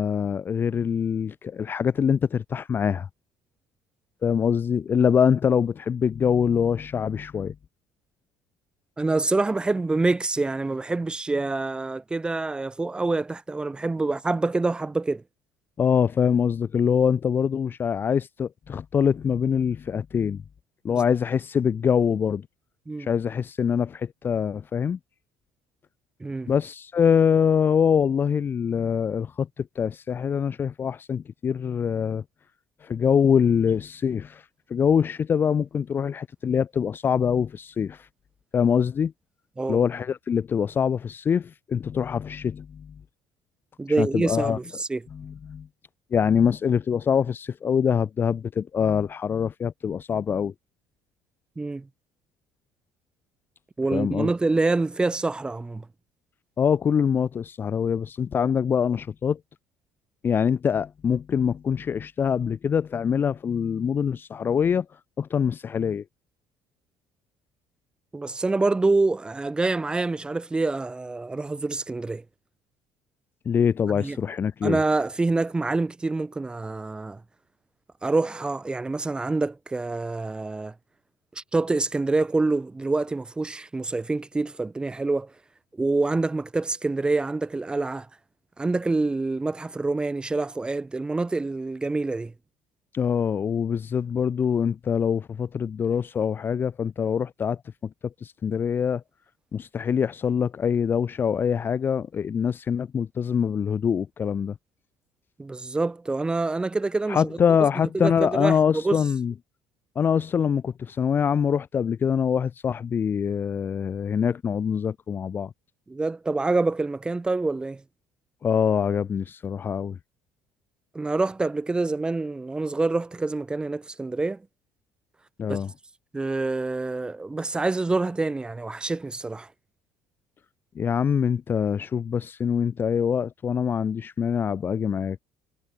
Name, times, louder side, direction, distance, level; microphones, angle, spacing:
voice 1, 0.0-3.1 4.2-7.5 15.8-20.4 20.8-22.5 23.0-25.0 26.5-32.2 32.8-38.1 38.5-39.1 39.7-42.9 44.0-44.6 45.1-45.7 46.1-50.5 53.9-54.3 56.6-59.4 60.2-66.0 73.5-74.8 92.9-97.6 98.2-99.0 99.5-104.5 107.1-109.3 110.0-115.5 118.4-120.0 125.4-125.7 130.7-135.2, left 7 dB, 25° left, 0.8 m, -24 dB
voice 2, 9.0-15.2 20.9-21.0 22.9-23.1 26.2-26.5 39.6-39.8 43.8-45.0 51.6-51.9 53.8-55.9 68.1-72.2 73.9-74.2 74.6-77.2 78.0-80.7 81.3-85.3 85.8-88.1 88.6-92.3 105.4-107.2 107.6-109.0 115.9-117.8 120.9-124.4 125.5-125.6 126.1-129.5, right 3 dB, 10° right, 2.3 m, -26 dB
cardioid pair, 160°, 8 cm